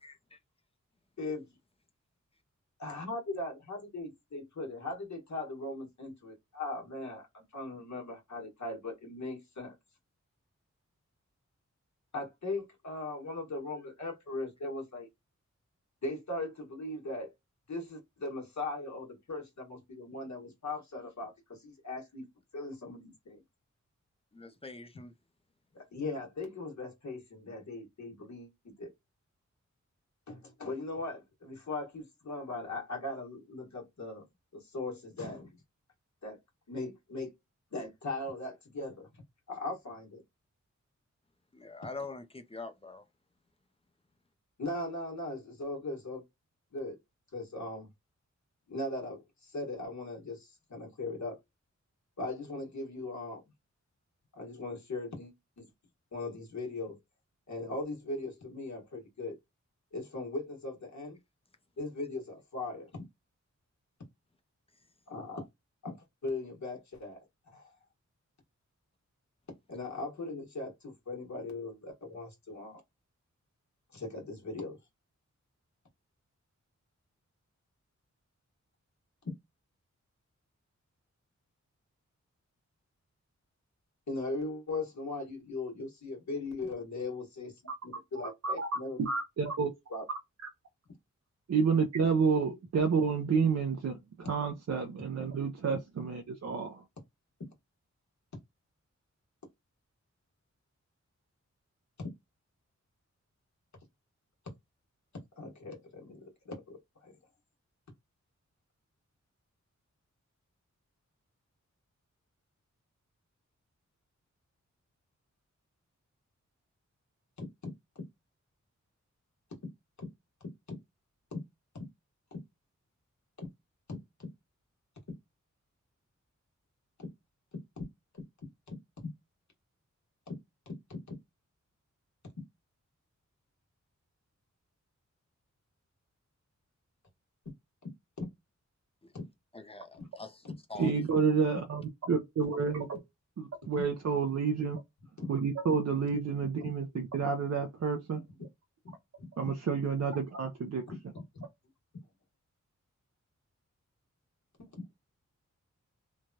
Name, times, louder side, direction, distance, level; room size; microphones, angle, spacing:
voice 1, 0.0-0.4 24.3-25.1 41.5-43.0 139.5-140.4 140.7-140.9, left 3 dB, 20° left, 0.6 m, -44 dB
voice 2, 2.8-9.7 12.1-15.1 16.0-17.3 17.7-22.3 22.5-23.4 25.7-28.9 30.3-34.3 34.5-35.5 36.2-36.4 36.7-37.3 37.7-39.1 39.5-40.2 44.6-46.2 46.7-47.0 47.3-47.9 48.7-51.4 52.2-53.4 54.3-55.7 56.1-57.0 57.5-59.4 59.9-61.2 61.8-62.9 65.1-65.4 65.8-67.7 69.7-72.8 73.9-74.8 84.1-87.5 88.1-89.0 89.9-90.0 102.0-102.1 105.4-107.1 117.4-117.5 120.0-120.1 121.3-121.4 122.3-122.4 123.4-123.5 123.9-124.3 128.7-128.8 129.0-129.1 130.7-131.2 138.2-138.3 139.1-139.2 146.6-146.7 150.9-151.0 151.3-151.4 154.7-154.8, left 2 dB, 70° left, 1.3 m, -39 dB
voice 3, 89.0-89.7 91.5-94.0 94.3-96.8 140.8-141.8 142.1-143.0 143.4-144.8 145.3-148.2 149.4-150.8, right 5 dB, 60° right, 0.5 m, -29 dB
3.1 x 2.2 x 2.6 m
wide cardioid pair, 110°, 29 cm